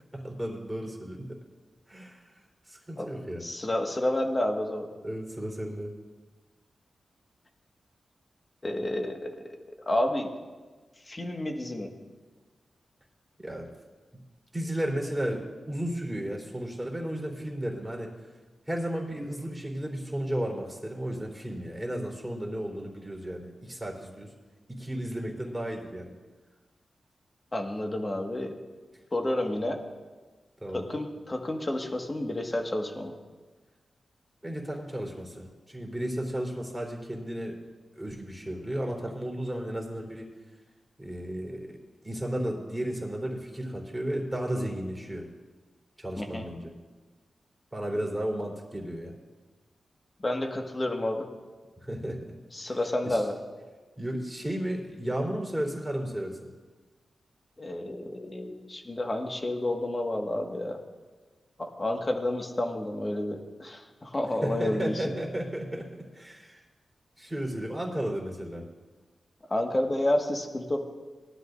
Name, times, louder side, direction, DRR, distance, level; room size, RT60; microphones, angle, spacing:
voice 1, 0.1-1.4 1.9-2.2 2.7-3.4 5.0-5.9 13.4-13.7 14.5-18.1 18.7-24.3 24.7-26.1 30.6-31.0 34.4-37.6 38.0-40.3 41.0-45.3 46.0-46.7 47.7-49.1 51.8-52.3 52.6-52.7 53.0-53.3 54.0-56.5 64.4-66.6 67.2-68.7, right 1 dB, 10° right, -1 dB, 3.8 m, -34 dB
voice 2, 3.4-4.9 8.6-9.5 9.9-10.3 11.1-11.9 27.5-28.6 29.1-29.8 30.7-33.1 46.1-46.4 50.2-51.3 52.5-53.3 57.6-60.8 61.6-65.0 69.5-70.8, left 1 dB, 30° left, 3 dB, 1.8 m, -30 dB
19.0 x 12.0 x 2.7 m, 1.3 s
cardioid pair, 45°, 0 cm